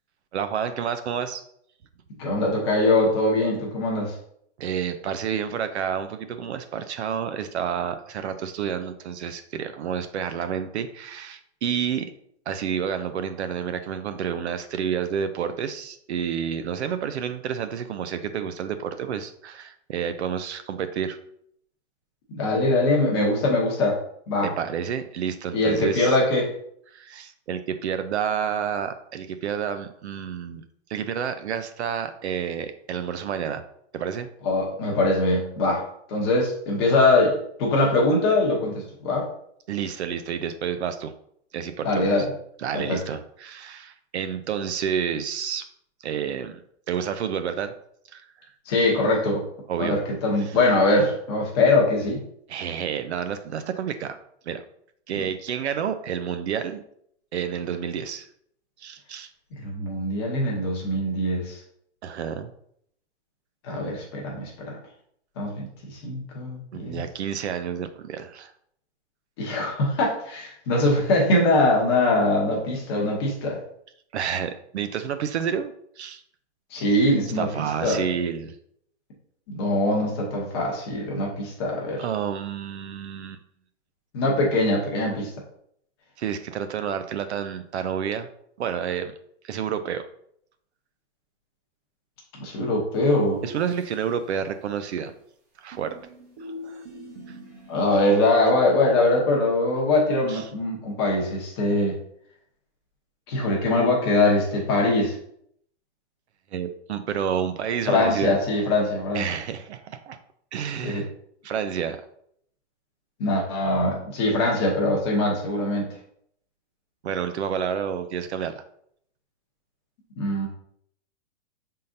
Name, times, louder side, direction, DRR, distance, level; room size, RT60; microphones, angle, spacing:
voice 1, 0.3-1.4 4.6-12.1 12.5-21.2 24.4-26.2 26.9-30.6 30.9-33.6 33.9-34.3 39.7-41.1 41.5-42.3 42.6-45.6 46.0-46.6 46.9-47.7 48.1-48.3 49.7-50.0 50.4-50.6 52.5-54.2 54.5-54.6 55.1-56.8 57.3-58.3 58.8-59.3 62.0-62.5 66.7-68.5 74.1-76.2 77.3-78.6 82.0-83.4 86.2-88.3 88.6-89.1 89.4-90.1 93.4-95.1 95.6-96.0 96.6-96.8 97.3-97.4 100.3-100.4 106.5-108.3 109.1-110.2 110.5-111.1 111.4-112.0 117.0-118.6, right 8 dB, 70° right, 10 dB, 0.5 m, -29 dB
voice 2, 2.2-4.1 22.3-24.0 24.3-24.5 25.5-26.5 34.4-35.8 36.1-39.3 41.8-42.2 42.7-43.0 48.7-49.4 49.8-52.2 59.6-61.6 63.6-64.8 65.4-67.0 69.4-73.6 76.7-78.0 79.5-82.0 84.1-85.3 92.4-93.4 97.7-102.0 103.3-105.1 107.9-109.2 110.8-111.0 113.2-115.9 120.2-120.5, left 2 dB, 20° left, -2 dB, 0.8 m, -22 dB
sound 1, 93.2-94.5 95.7-97.9, right 1 dB, 30° right, 0.8 m, -42 dB
5.5 x 3.7 x 2.6 m, 0.69 s
hypercardioid pair, 170°, 35 cm